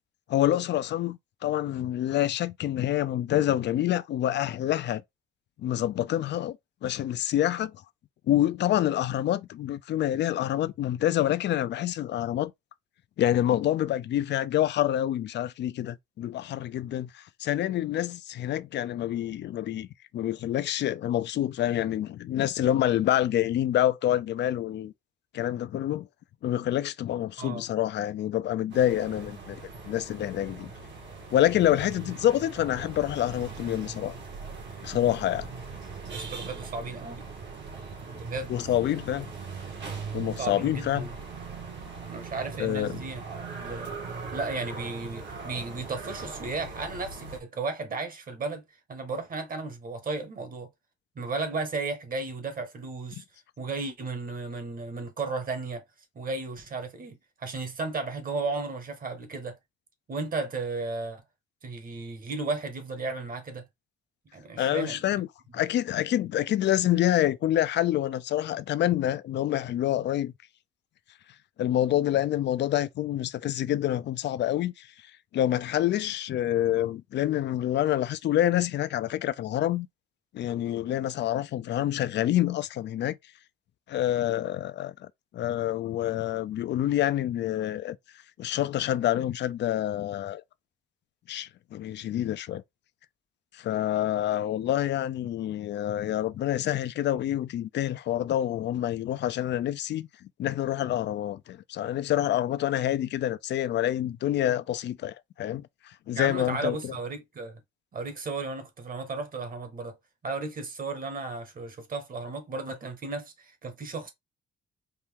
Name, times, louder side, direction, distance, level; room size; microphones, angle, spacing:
voice 1, 0.3-5.0 5.6-6.6 6.8-7.7 8.3-12.5 13.2-19.9 20.1-24.9 25.3-26.1 26.4-30.7 31.3-34.2 34.8-35.5 38.5-39.3 40.1-41.1 42.6-43.0 64.6-65.3 65.5-70.3 71.6-74.9 75.3-79.9 80.3-83.2 83.9-84.9 85.3-88.0 88.4-90.4 91.3-92.6 93.5-100.1 100.4-106.9, left 12 dB, 60° left, 0.5 m, -27 dB
sound 1, 28.7-47.4, right 4 dB, 60° right, 2.0 m, -40 dB
voice 2, 36.1-37.3 38.1-38.5 40.4-41.2 42.0-43.2 43.6-44.0 44.3-48.6 48.9-50.7 51.1-53.2 53.6-55.8 56.1-59.6 60.1-61.2 61.6-63.7 64.3-65.2 106.1-107.6 107.9-109.9 110.2-114.1, right 3 dB, 45° right, 1.6 m, -34 dB
4.5 x 2.7 x 3.6 m
cardioid pair, 90°, 20 cm